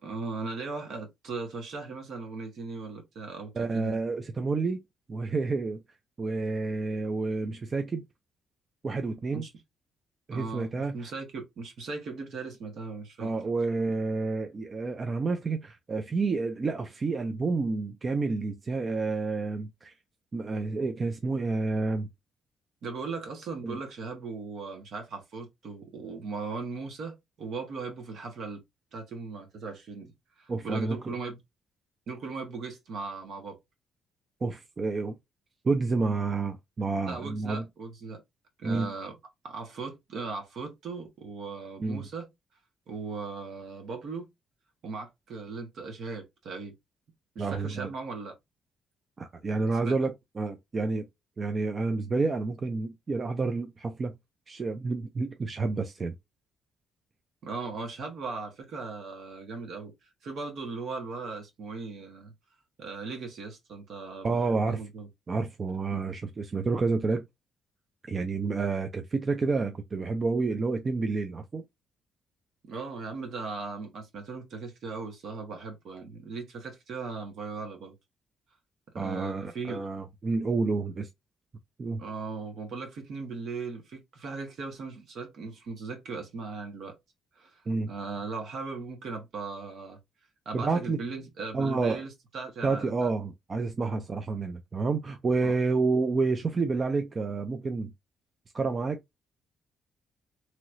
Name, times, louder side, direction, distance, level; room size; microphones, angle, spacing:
voice 1, 0.0-4.0 9.3-9.5 10.3-10.7 10.9-13.3 22.8-28.6 28.9-31.4 32.1-33.6 37.0-38.2 38.6-39.2 39.4-42.3 42.9-44.3 44.8-46.7 47.3-48.3 49.8-50.0 57.4-59.9 60.2-62.3 62.8-65.1 65.9-66.0 66.5-66.6 72.6-77.9 78.9-79.8 82.0-87.0 87.3-87.6 87.9-90.0 90.4-93.1 93.8-94.1 95.4-95.5, right 4 dB, 65° right, 1.4 m, -38 dB
voice 2, 3.6-4.8 5.1-5.8 6.2-8.1 8.8-9.5 10.3-11.1 13.2-19.9 20.3-22.1 23.6-23.8 30.5-30.9 34.4-35.2 35.6-37.6 38.6-38.9 41.8-42.0 47.4-47.9 49.2-51.1 51.4-54.2 54.5-56.1 64.2-64.8 65.3-67.2 68.1-71.6 78.9-81.1 81.8-82.0 87.7-87.9 90.5-91.0 91.5-92.0 92.6-97.9 98.5-99.2, right 3 dB, 35° right, 0.5 m, -29 dB
3.1 x 2.9 x 2.6 m
cardioid pair, 90°, 0 cm